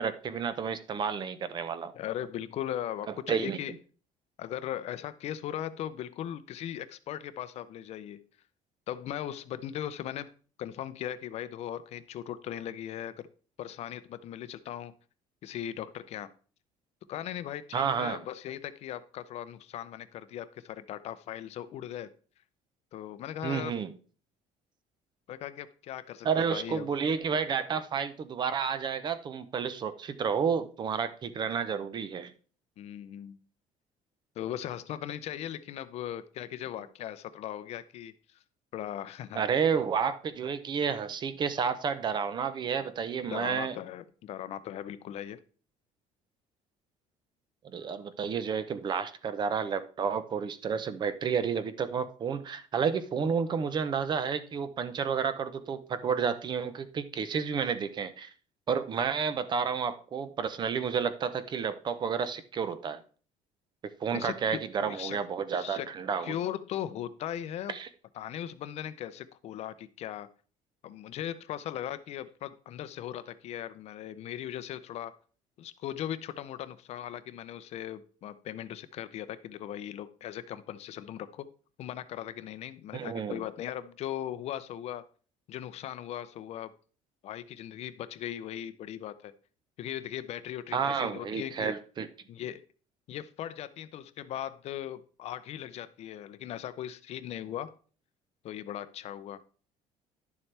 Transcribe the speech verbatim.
रखे बिना तो मैं इस्तेमाल नहीं करने वाला हूँ। अरे बिल्कुल, अ, आपको कतई चाहिए कि नहीं। अगर ऐसा केस हो रहा है तो बिल्कुल किसी एक्सपर्ट के पास आप ले जाइए। तब मैं उस बंदे से मैंने कंफर्म किया कि भाई देखो और कहीं चोट वोट तो नहीं लगी है, अगर परेशानी है तो मैं तुम्हें ले चलता हूँ किसी डॉक्टर के यहाँ। तो कहा नहीं नहीं भाई हाँ ठीक है, हाँ। बस यही था कि आपका थोड़ा नुकसान मैंने कर दिया, आपके सारे डाटा फाइल सब उड़ गए। तो मैंने हम्म कहा हम्म। मैंने कहा कि अब क्या कर सकते अरे हैं भाई उसको अब। बोलिए कि भाई डाटा फाइल तो दोबारा आ जाएगा, तुम पहले सुरक्षित रहो, तुम्हारा ठीक रहना जरूरी है। हम्म। तो वैसे हंसना तो नहीं चाहिए, लेकिन अब क्या कि जब वाकया ऐसा थोड़ा हो गया कि थोड़ा अरे वाक्य जो है कि ये हंसी के साथ साथ डरावना भी है, बताइए डरावना तो मैं। है, डरावना तो है, बिल्कुल है ये। अरे यार बताइए, जो है कि ब्लास्ट कर जा रहा है लैपटॉप, और इस तरह से बैटरी, अरे अभी तक मैं फोन, हालांकि फोन वोन का मुझे अंदाजा है कि वो पंचर वगैरह कर दो तो फटवट जाती है, उनके कई केसेस भी मैंने देखे हैं। पर मैं बता रहा हूँ आपको, पर्सनली मुझे लगता था कि लैपटॉप वगैरह सिक्योर होता है, फोन नहीं, का क्या है कि गर्म हो गया, बहुत ज्यादा ठंडा हो गया। सिक्योर तो होता ही है। पता नहीं उस बंदे ने कैसे खोला कि क्या। अब मुझे थोड़ा सा लगा कि अब थोड़ा अंदर से हो रहा था कि यार मेरे मेरी वजह से थोड़ा उसको जो भी छोटा मोटा नुकसान, हालांकि मैंने उसे पेमेंट उसे कर दिया था कि देखो भाई ये लोग एज ए कंपनसेशन तुम रखो। वो मना कर रहा था कि नहीं नहीं, मैंने कहा कि कोई हम्म। बात नहीं यार, अब जो हुआ सो हुआ, जो नुकसान हुआ सो हुआ। भाई की जिंदगी बच गई, वही बड़ी बात है। क्योंकि देखिए बैटरी वैटरी हाँ ऐसी होती भाई है कि खैर फिर। ये ये फट जाती है तो उसके बाद आग ही लग जाती है, लेकिन ऐसा कोई सीन नहीं हुआ। तो ये बड़ा अच्छा हुआ।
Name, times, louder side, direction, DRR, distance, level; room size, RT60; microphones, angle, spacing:
voice 1, 0.0-1.9 3.3-3.6 17.7-18.2 23.4-23.9 26.2-32.3 39.3-43.8 47.6-58.3 58.7-63.0 64.0-66.4 67.7-67.9 82.9-83.4 90.7-92.1, right 6 dB, 35° right, 13 dB, 0.7 m, -31 dB
voice 2, 1.9-3.7 4.4-8.2 8.9-10.3 10.6-13.3 13.6-15.0 15.4-16.3 17.1-22.1 22.9-23.7 25.3-26.9 32.8-33.4 34.4-38.1 38.7-39.4 43.2-45.4 64.1-65.2 65.5-65.9 66.2-67.8 68.2-70.3 70.8-75.2 75.6-81.5 81.8-85.0 85.5-86.7 87.2-89.3 89.8-91.8 92.3-92.6 93.1-97.7 98.4-99.4, left 11 dB, 55° left, 14 dB, 0.6 m, -38 dB
10.5 x 7.1 x 3.3 m, 0.39 s
cardioid pair, 150°, 13 cm